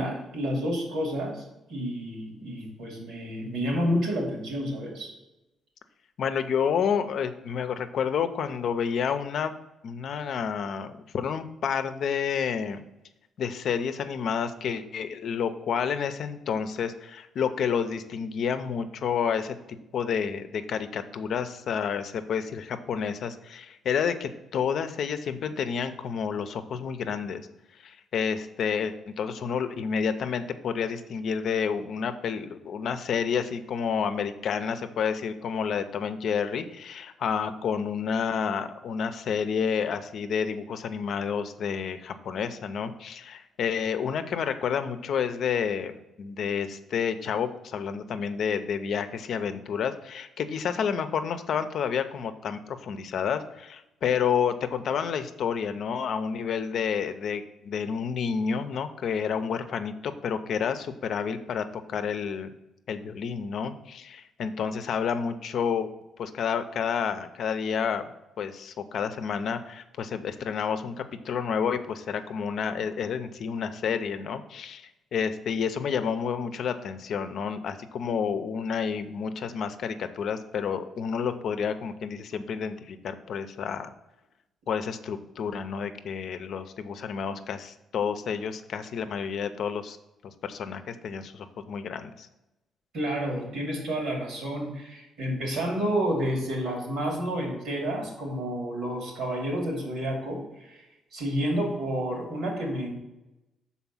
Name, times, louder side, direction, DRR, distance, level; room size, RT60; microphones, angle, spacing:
voice 1, 0.0-5.1 92.9-100.8 101.1-103.0, equal, 85° right, 0 dB, 2.5 m, -30 dB
voice 2, 6.2-9.5 9.8-12.8 13.4-27.5 27.8-62.5 62.9-65.9 66.2-68.0 68.4-83.9 84.7-90.0 90.2-92.3, left 7 dB, 65° left, 9 dB, 0.6 m, -30 dB
6.0 x 4.2 x 5.6 m, 0.95 s
cardioid pair, 90°, 0 cm